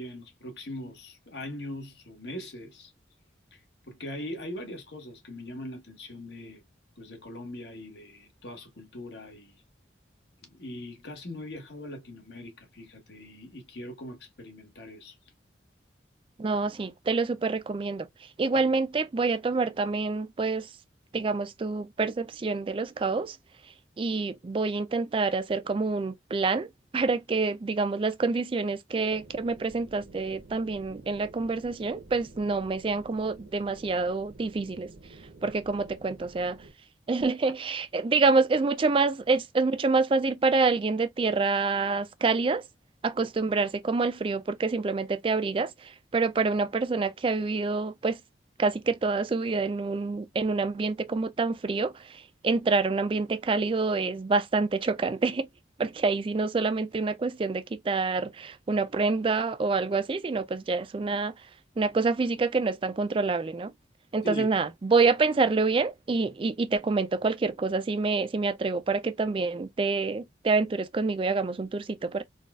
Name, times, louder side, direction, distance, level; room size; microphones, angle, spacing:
voice 1, 0.0-2.9 3.5-3.6 3.9-6.6 7.0-9.5 10.4-15.2 64.2-64.5, left 1 dB, 65° left, 1.0 m, -41 dB
voice 2, 16.4-20.7 21.1-23.4 24.0-34.9 35.4-36.6 37.1-42.6 43.0-48.2 48.6-55.5 55.8-61.3 61.8-63.7 64.1-72.2, right 4 dB, 30° right, 0.3 m, -27 dB
sound 1, 29.1-36.7, right 2 dB, 70° right, 0.7 m, -50 dB
3.9 x 2.3 x 2.3 m
head